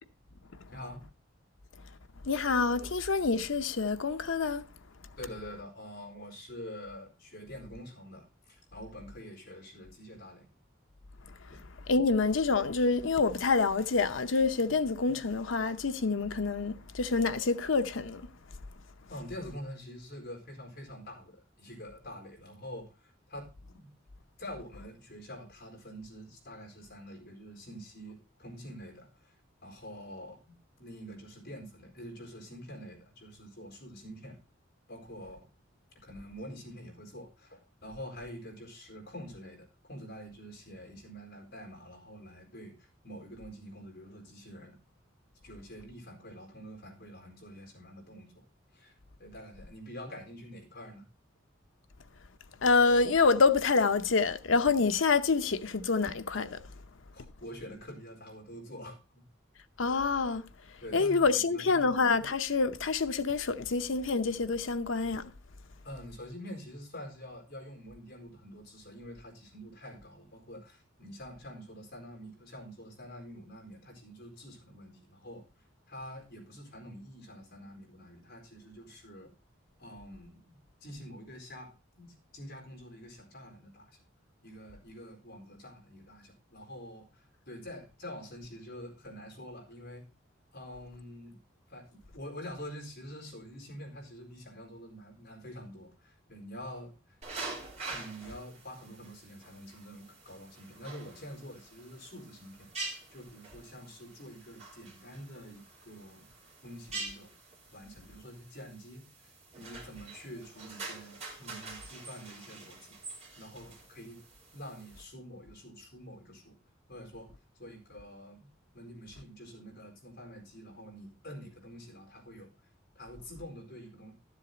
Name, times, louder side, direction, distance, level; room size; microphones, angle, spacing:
voice 1, 0.7-1.1 5.2-10.5 11.5-11.6 14.7-14.8 19.1-23.9 24.4-29.3 29.6-34.4 34.9-35.5 36.0-44.8 45.4-48.4 48.7-48.9 49.2-51.1 57.1-59.2 60.8-61.9 65.8-75.5 75.9-79.3 79.8-81.7 82.0-84.0 84.4-90.0 90.5-91.4 91.7-97.2 97.9-102.7 103.1-106.3 106.6-107.3 107.7-113.0 113.4-114.2 114.5-116.6 116.9-117.3 117.6-122.5 122.9-124.1, equal, 50° left, 4.2 m, -46 dB
voice 2, 2.2-4.6 11.9-18.3 52.6-56.6 59.8-60.4 60.9-65.3, left 4 dB, 75° left, 0.8 m, -27 dB
sound 1, 97.2-115.0, right 3 dB, 35° right, 3.3 m, -46 dB
12.5 x 7.4 x 3.9 m
head